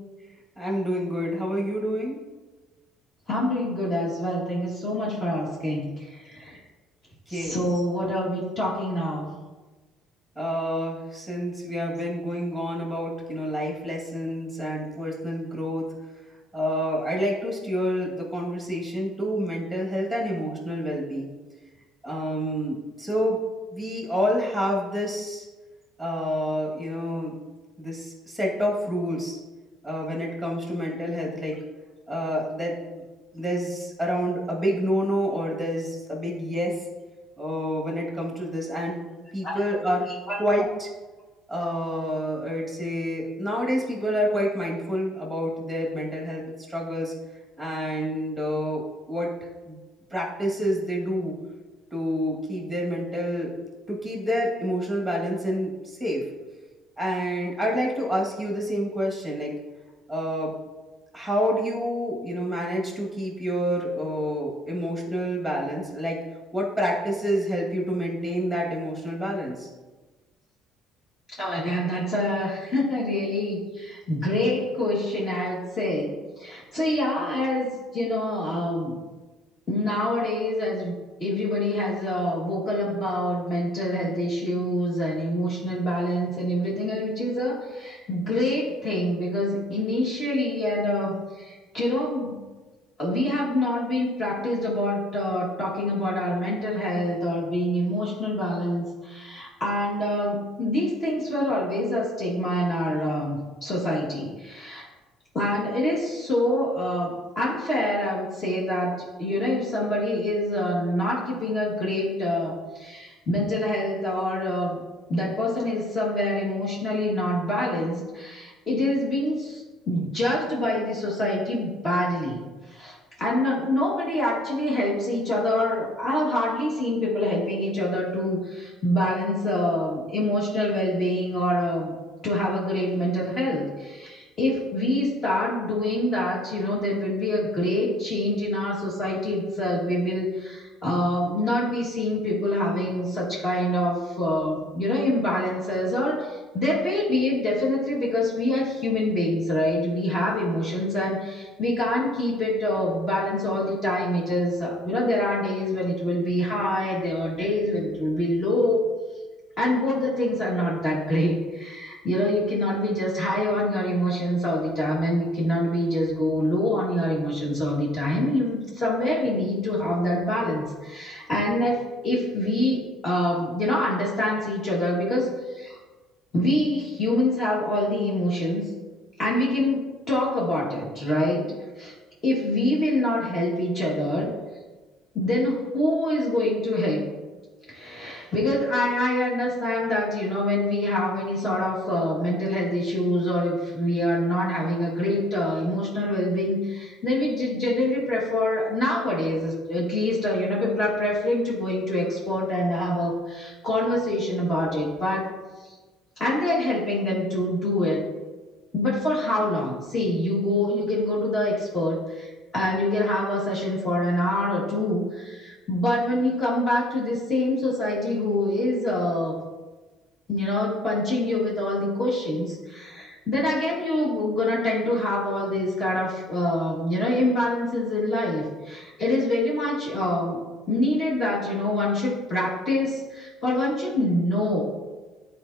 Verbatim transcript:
I'm doing good. How are you doing? I'm doing good as well. Thank you so much for asking. So, Yes. what are we talking now? Uh, since we have been going on about you know life lessons and personal growth, uh, I'd like to steer the conversation to mental health and emotional well-being. Um, so we all have this, uh, you know, this set of rules uh, when it comes to mental health, like uh, that there's around a big no-no or there's a big yes uh, when it comes to this, and people are quite uh, I'd say nowadays people are quite mindful about their mental health struggles and uh, what practices they do to keep their mental to keep their emotional balance and safe. And I'd like to ask you the same question, like uh, how do you you know manage to keep your uh, emotional balance, like what practices help you to maintain that emotional balance? Oh, that, that's a really great question, I would say. So, yeah, as you know, um, nowadays, as everybody has uh, vocal about mental health issues and emotional balance and everything, and which is a great thing because initially, and uh, you know, we have not been practiced about uh, talking about our mental health or being emotional balance, and uh, these things were always a stigma in our um, society, and it is so uh, unfair, I would say, that you know if somebody is uh, not keeping a great uh, mental health, or uh, that person is somewhere emotionally not balanced, it is being s- judged by the society badly, and no- nobody actually helps each other. I have hardly seen people helping each other to balance uh, emotional well-being, or uh, to have a great mental health. If we start doing that, you know there will be a great change in our society itself. We will uh, not be seeing people having such kind of uh, you know imbalances, or there will be it definitely, because we are human beings, right? We have emotions, and we can't keep it uh, balanced all the time. It is uh, you know there are days when it will be high, there are days when it will be low, and both the things are not that great. You know you cannot be just high on your emotions all the time, and you cannot be just go low on your emotions all the time. You somewhere we need to have that balance. And if if we um, you know understands each other, because we humans have all the emotions, and we can talk about it, right? If we will not help each other, then who is going to help? Because I, I understand that you know when we have any sort of uh, mental health issues, or if we are not having a great uh, emotional well-being, then we ge- generally prefer nowadays, at least uh, you know people are preferring to going to expert and have a conversation about it. But and they are helping them to do it, but for how long? See, you go you can go to the expert, and you can have a session for an hour or two, but when you come back to the same society who is uh, you know punching you with all the questions, then again you gonna tend to have all these kind of um, you know imbalances in life. It is very much um, needed that you know one should practice, or one should know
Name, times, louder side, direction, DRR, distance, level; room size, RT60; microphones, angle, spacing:
voice 1, 0.6-2.2 7.3-7.5 8.0-8.1 10.4-15.8 16.5-21.3 22.0-23.4 23.7-25.4 26.0-27.3 27.8-29.4 29.8-31.6 32.1-33.0 33.3-36.8 37.4-40.1 40.4-40.9 41.5-46.4 46.7-47.1 47.6-49.3 49.7-49.8 50.1-51.3 51.9-53.5 53.9-56.2 57.0-59.5 60.1-60.5 61.1-66.2 66.5-69.7, equal, ahead, -2 dB, 1.7 m, -28 dB
voice 2, 3.3-6.6 7.3-9.3 39.4-39.6 40.3-40.4 71.3-76.1 76.4-79.0 79.7-80.9 81.2-92.4 93.0-104.9 105.3-114.8 115.1-122.4 122.7-131.9 132.2-158.8 159.6-175.8 176.3-178.6 179.2-181.5 181.8-181.9 182.2-184.3 185.1-187.0 187.7-205.3 206.2-208.1 208.7-219.4 220.3-230.4 230.7-234.6, left 1 dB, 30° left, -6 dB, 1.7 m, -25 dB
11.5 x 4.2 x 2.7 m, 1.2 s
cardioid pair, 140°, 0 cm